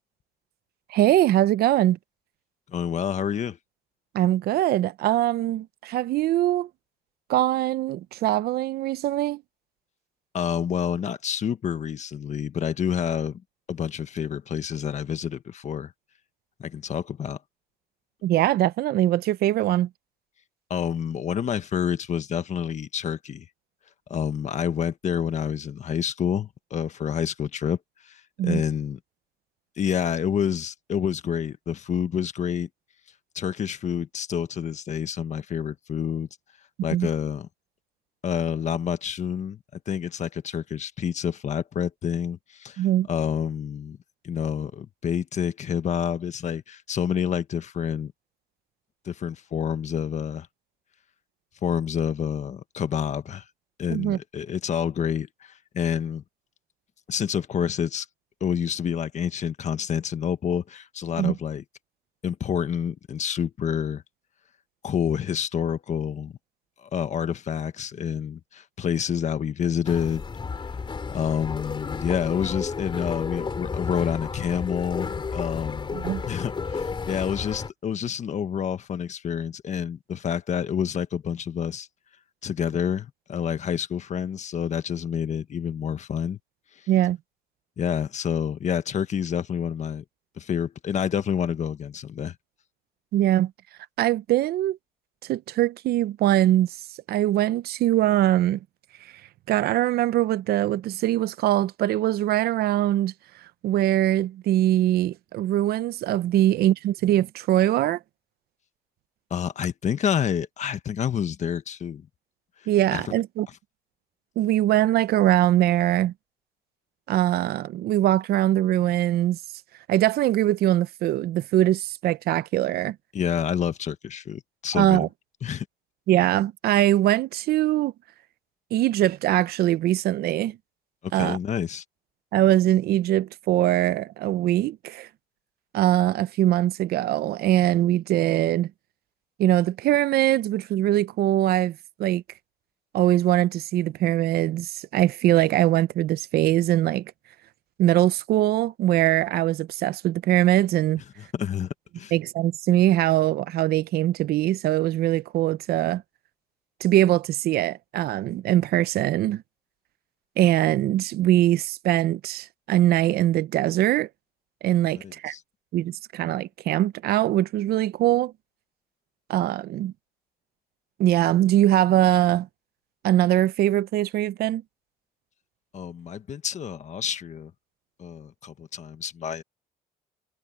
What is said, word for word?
Hey, how's it going? Going well. How are you? I'm good. Um, have you gone traveling recently? Uh, well, not super recently, but I do have a bunch of favorite places that I visited before I can talk about. Yeah, definitely. What's your favorite one? Um, one of my favorites was definitely Turkey. Um, I went there when I was in high school, uh, for a high school trip, Mhm. and yeah, it was it was great. The food was great. Turkish food still to this day, some of my favorite foods, like Mhm. a uh lahmacun. I think it's like a Turkish pizza flatbread thing. Mhm. Um, you know, beite kebab. It's like so many like different different forms of uh forms of uh kebab, and Mhm. it's all great. And since of course it's it used to be like ancient Constantinople, there's a lot Mhm. of like important and super cool historical uh, artifacts and places that we visited. Um, yeah, it was just and uh, we rode on a camel. Um, yeah, it was just it was just an overall fun experience, and the fact that it was like a bunch of us together, uh, like high school friends, so that just made it even more fun. Yeah. Yeah, so yeah, Turkey is definitely one of my favorite, and I definitely want to go again someday. Yeah. I've been to Turkey once. I went to um God, I don't remember what the what the city was called, but it was right around where the ruins of the ancient city of Troy are. Uh, I think I I think I was there too. I Yeah. for, And so we went like around there. Um, we walked around the ruins. I definitely agree with you on the food. The food is spectacular. yeah, I love Turkish food. So Um, good. yeah, I went to Egypt actually recently. Uh, Okay, nice. I was in Egypt for a week, uh, a few months ago, and we did, you know, the pyramids, which was really cool. I've like always wanted to see the pyramids. I feel like I went through this phase in like middle school where I was obsessed with the pyramids and makes sense to me how how they came to be. So it was really cool to to be able to see it um in person. And we spent a night in the desert in like tent. Nice. We just kind of like camped out, which was really cool. Um yeah, do you have a another favorite place where you've been? Um, I've been to Austria uh, a couple of times. My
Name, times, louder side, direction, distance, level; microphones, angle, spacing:
voice 1, 0.9-2.0 4.1-6.7 7.3-9.4 18.2-19.9 28.4-28.6 36.9-37.1 42.8-43.1 53.9-54.2 61.2-61.4 75.9-76.2 86.9-87.2 93.1-93.5 94.0-94.8 95.2-96.7 97.1-98.6 99.5-103.1 103.6-108.0 112.7-113.5 114.4-116.1 117.1-119.4 119.9-123.0 124.7-125.1 126.1-127.9 128.7-130.6 131.1-131.4 132.3-135.1 135.7-138.7 139.4-142.2 142.9-147.1 147.8-151.0 152.1-156.0 156.8-159.4 160.4-164.1 164.6-165.3 165.7-168.3 169.3-169.9 171.0-172.5 173.0-174.6, right 13 dB, 65° right, 0.7 m, -22 dB
voice 2, 2.7-3.6 10.3-13.4 13.7-15.9 16.6-17.4 20.7-23.4 24.1-27.8 28.1-29.0 29.8-32.7 33.3-36.3 36.8-37.5 38.2-39.6 39.9-44.0 44.2-48.1 49.0-50.5 51.6-53.4 53.8-56.2 57.1-58.1 58.4-61.6 62.2-64.0 64.8-66.3 66.8-70.2 71.1-81.9 82.4-86.4 87.8-90.0 90.4-92.3 109.3-112.1 112.9-113.1 123.1-125.1 125.4-125.6 131.0-131.8 151.3-152.1 164.9-165.4 175.7-177.5 178.0-179.4, left 8 dB, 45° left, 1.4 m, -28 dB
sound 1, 69.8-77.7, left 5 dB, 30° left, 3.9 m, -32 dB
cardioid pair, 110°, 17 cm